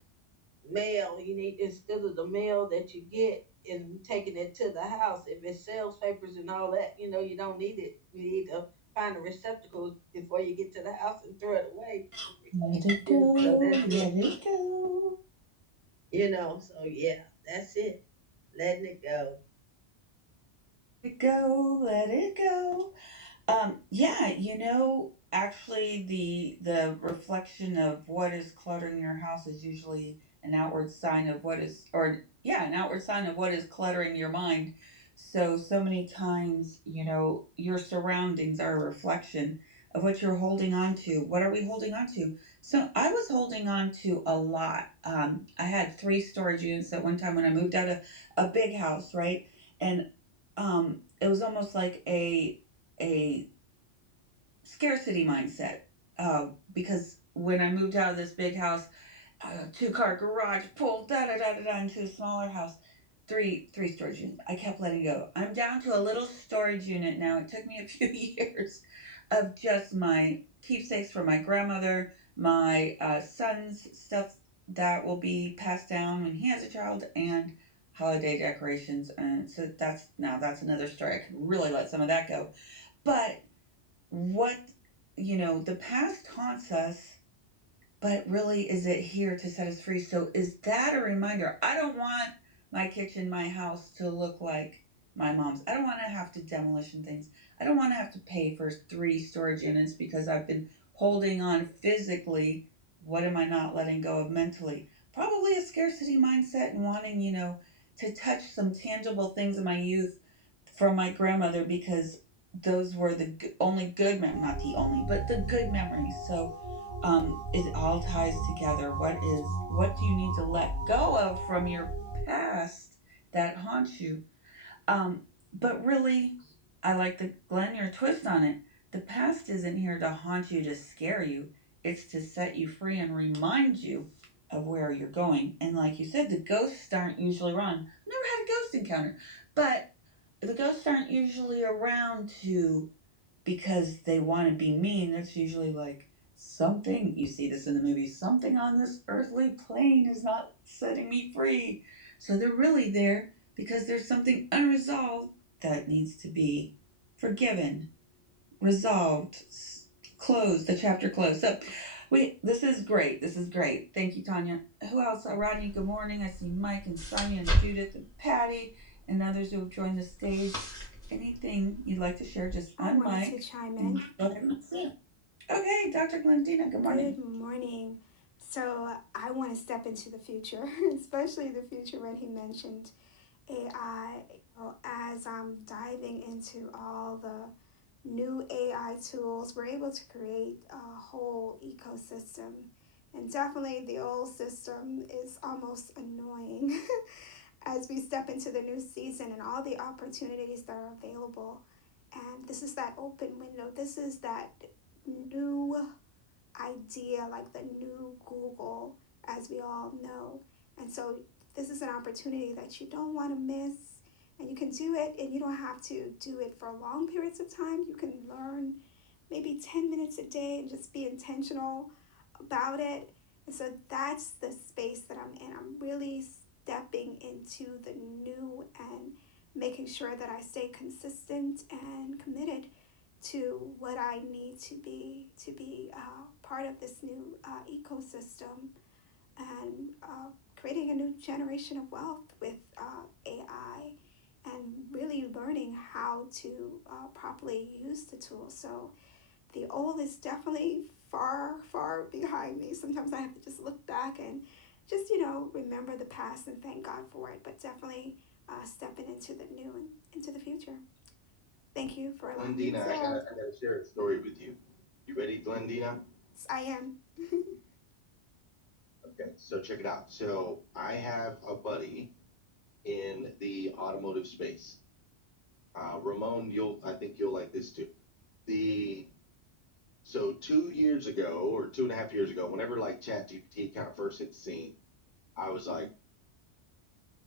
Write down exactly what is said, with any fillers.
mail. You need, instead of the mail that you get and taking it to the house, if it's sales papers and all that, you know, you don't need it. You need to find a receptacle before you get to the house and throw it away. Let it go, so let it go. You know, so yeah, that's it. Letting it go. Let it go, let it go. Um, yeah, you know, actually the the reflection of what is cluttering your house is usually an outward sign of what is, or yeah, an outward sign of what is cluttering your mind. So, so many times, you know, your surroundings are a reflection of what you're holding on to. What are we holding on to? So I was holding on to a lot. Um, I had three storage units at one time when I moved out of a big house, right? And um, it was almost like a a scarcity mindset uh, because when I moved out of this big house, uh, two-car garage, pulled da-da-da-da-da into a smaller house, three three storage units. I kept letting go. I'm down to a little storage unit now. It took me a few years of just my keepsakes for my grandmother, my uh, son's stuff that will be passed down when he has a child, and holiday decorations. And so that's, now that's another story. I could really let some of that go. But what, you know, the past haunts us, but really is it here to set us free? So is that a reminder? I don't want my kitchen, my house to look like my mom's. I don't want to have to demolition things. I don't want to have to pay for three storage units because I've been holding on physically. What am I not letting go of mentally? Probably a scarcity mindset and wanting, you know, to touch some tangible things in my youth from my grandmother because those were the only good memories, not the only, but the good memories. So um, it all ties together. What is, what do you need to let go of from your past that haunts you? Um, but really, I like the Glenn, your twist on it. The past isn't here to haunt you, to scare you. It's to set you free and remind you of where you're going. And like you said, the ghosts aren't usually around. I've never had a ghost encounter, but the ghosts aren't usually around to because they want to be mean. It's usually like something, you see this in the movie, something on this earthly plane is not setting me free. So they're really there because there's something unresolved that needs to be forgiven, resolved, closed, the chapter closed. So we, this is great. This is great. Thank you, Tanya. Who else? Rodney, good morning. I see Mike and Sonia and Judith and Patty and others who have joined the stage. Anything you'd like to share, just on Mike. I wanted to chime in. Okay, okay, Doctor Glendina, good morning. Good morning. So I want to step into the future, especially the future when he mentioned A I. Well, as I'm diving into all the new A I tools, we're able to create a whole ecosystem. And definitely the old system is almost annoying as we step into the new season and all the opportunities that are available. And this is that open window. This is that new idea, like the new Google, as we all know. And so this is an opportunity that you don't want to miss. And you can do it, and you don't have to do it for long periods of time. You can learn maybe ten minutes a day and just be intentional about it. And so that's the space that I'm in. I'm really stepping into the new and making sure that I stay consistent and committed to what I need to be to be uh, part of this new uh, ecosystem and uh, creating a new generation of wealth with uh, A I. And really learning how to uh, properly use the tool. So the old is definitely far, far behind me. Sometimes I have to just look back and just, you know, remember the past and thank God for it. But definitely uh, stepping into the new and into the future. Thank you for allowing me to share. Glendina, I gotta, I gotta share a story with you. You ready, Glendina? Yes, I am. Okay, so check it out. So I have a buddy in the automotive space. Uh, Ramon, you'll, I think you'll like this too. The, so two years ago, or two and a half years ago, whenever like ChatGPT kind of first hit the scene, I was like,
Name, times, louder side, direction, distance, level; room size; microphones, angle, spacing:
voice 1, 0.6-3.4 3.6-8.6 9.0-12.0 12.6-12.7 13.1-14.1 16.1-17.9 18.5-19.4, right 5 dB, 70° right, 0.9 m, -33 dB
voice 2, 12.1-15.2 21.0-30.1 30.4-32.2 32.4-39.5 39.9-50.0 50.6-51.0 51.2-52.5 53.0-53.4 54.6-55.8 56.2-62.7 63.3-70.4 70.6-72.1 72.4-74.2 74.8-77.5 77.9-79.9 80.2-83.3 84.1-84.6 85.2-87.1 88.0-92.3 92.7-94.7 95.2-100.6 100.9-102.6 103.0-104.8 105.1-107.6 108.0-110.1 110.8-112.2 112.6-116.5 117.0-121.9 122.3-122.8 123.3-124.2 124.4-125.2 125.6-126.3 126.8-128.6 128.9-131.5 131.8-134.0 134.5-139.8 140.4-142.8 143.5-145.9 146.4-153.3 153.6-155.3 155.6-156.7 157.2-157.8 158.6-159.8 160.2-170.6 171.1-173.3 173.8-174.9 175.5-177.1, right 2 dB, 50° right, 0.4 m, -30 dB
sound 1, 114.3-122.2, right 2 dB, 30° right, 0.7 m, -34 dB
sound 2, 165.4-172.6, right 1 dB, 5° left, 0.6 m, -36 dB
voice 3, 172.8-174.0 176.8-178.0 178.4-187.5 188.0-192.7 193.1-201.6 202.1-204.7 205.0-206.0 206.5-208.9 209.2-210.4 210.8-211.3 211.5-213.7 214.4-218.8 219.3-221.9 222.4-223.1 223.5-226.3 226.7-229.1 229.5-232.7 233.2-238.7 239.4-240.3 240.6-243.9 244.4-249.2 249.5-250.8 251.1-258.1 258.5-260.8 261.8-263.2 266.5-267.6, left 5 dB, 85° left, 0.9 m, -37 dB
voice 4, 262.4-264.6 265.1-266.0 269.0-272.1 272.8-274.8 275.7-277.9 278.5-279.1 280.0-284.7 285.4-285.9, equal, 55° left, 0.6 m, -34 dB
2.1 x 2.1 x 3.6 m
omnidirectional pair, 1.2 m